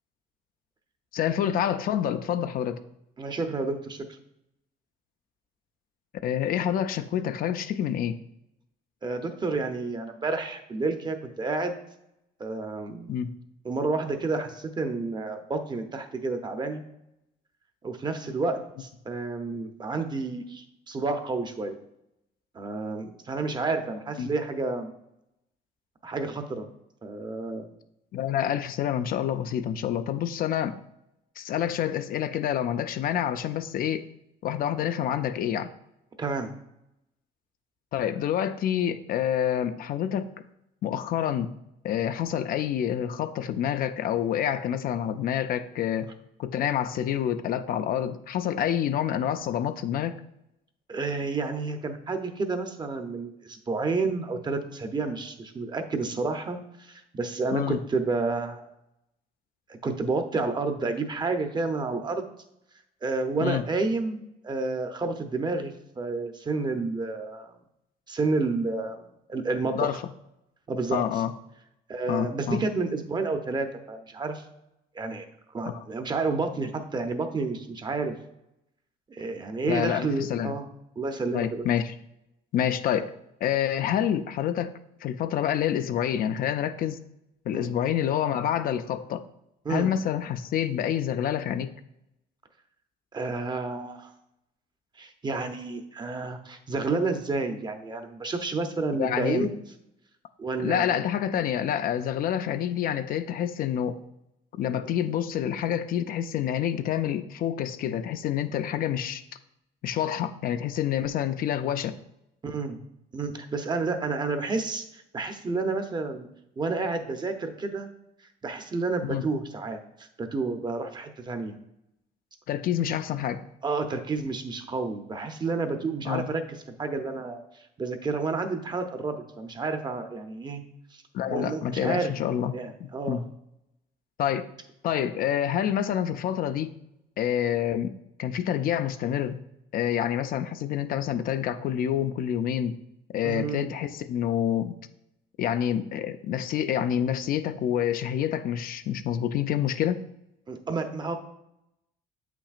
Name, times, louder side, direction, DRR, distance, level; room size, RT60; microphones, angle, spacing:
voice 1, 1.1-2.8 6.2-8.2 13.1-13.3 24.2-24.3 28.1-30.8 31.4-34.0 34.4-35.7 37.9-40.3 40.8-41.5 41.8-46.1 46.4-50.2 57.5-57.8 63.4-63.6 69.7-70.0 70.9-71.3 72.1-72.6 75.7-75.8 79.7-80.5 81.3-81.9 82.5-83.1 83.4-87.0 87.5-89.3 89.7-91.7 98.9-99.5 100.6-104.0 104.5-109.2 109.8-112.0 119.0-119.2 122.5-123.4 126.0-126.3 131.1-132.5 132.8-133.2 134.2-134.5 134.8-136.7 137.2-139.4 139.7-142.8 143.1-144.8 145.4-150.1, left 10 dB, 60° left, 9 dB, 0.4 m, -27 dB
voice 2, 3.2-4.0 9.0-11.8 12.4-13.1 13.6-16.8 17.8-21.8 22.5-24.9 26.0-26.7 27.0-27.7 36.2-36.5 50.9-58.7 59.7-62.2 63.0-67.5 68.1-69.9 70.7-71.2 71.9-74.4 74.9-78.1 79.1-80.7 81.0-81.6 87.5-87.7 89.6-89.9 93.1-94.1 95.0-99.5 100.4-100.9 112.4-112.8 113.1-116.3 116.6-117.9 118.4-121.6 123.6-130.6 130.9-131.0 131.3-132.1 132.5-133.2 143.2-143.7 150.5-151.1, right 3 dB, 25° right, 7 dB, 0.7 m, -30 dB
7.7 x 5.9 x 2.4 m, 0.82 s
cardioid pair, 110°, 17 cm